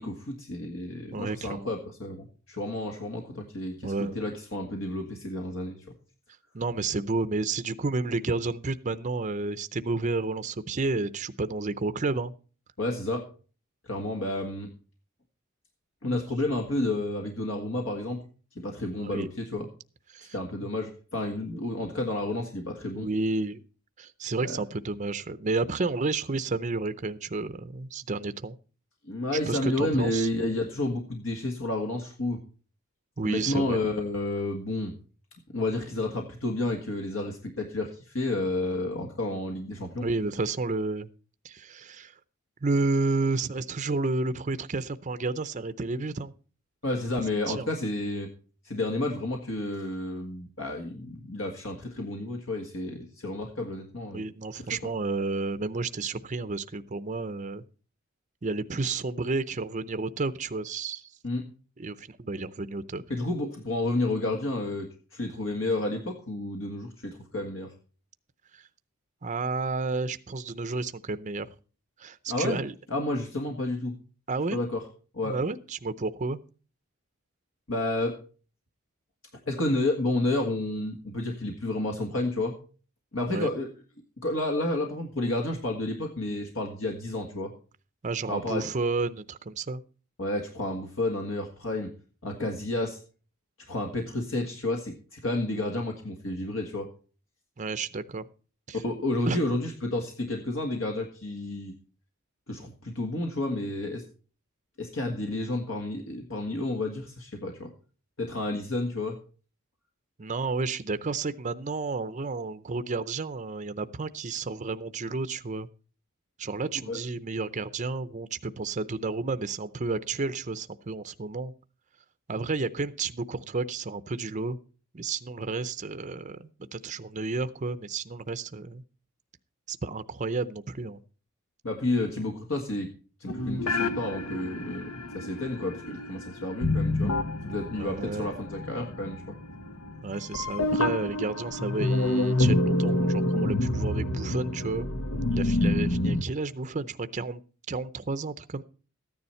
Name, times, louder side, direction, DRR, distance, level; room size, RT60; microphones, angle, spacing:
voice 1, 0.0-5.8 12.8-13.2 13.8-14.7 16.0-18.2 18.5-19.7 20.3-23.1 24.4-24.6 29.1-32.4 33.2-34.9 35.5-40.1 46.8-48.3 48.6-54.2 54.5-54.8 61.2-61.4 63.1-67.7 72.3-72.6 72.9-73.9 74.5-74.8 75.1-75.4 77.7-78.2 79.5-82.6 83.1-83.7 84.2-87.5 88.3-88.6 90.2-91.9 92.2-93.0 93.7-96.9 98.8-101.7 102.5-104.0 104.8-107.7 108.2-109.2 116.8-117.0 131.6-132.9 133.2-137.1 137.4-139.4 145.8-146.0, left 2 dB, 65° left, 3 dB, 1.7 m, -31 dB
voice 2, 1.1-1.7 3.8-4.2 6.5-12.3 16.1-16.2 19.0-19.3 20.1-20.3 22.9-23.6 24.0-28.6 29.5-30.3 33.2-33.8 40.0-41.1 41.4-42.1 42.6-46.3 47.5-47.7 54.1-57.6 58.4-61.0 61.8-63.0 68.5-68.6 69.2-71.5 72.0-72.7 74.3-74.6 75.2-76.4 83.3-83.5 88.0-89.8 97.6-98.3 98.7-98.8 99.3-99.5 110.2-115.7 116.4-121.5 122.3-124.6 124.9-128.8 129.7-131.0 137.8-138.4 140.0-144.9 145.3-147.4 147.7-148.6, right 3 dB, 35° right, 12 dB, 0.6 m, -31 dB
sound 1, 133.3-146.2, left 1 dB, 85° left, 1.1 m, -28 dB
14.0 x 9.8 x 4.4 m, 0.38 s
head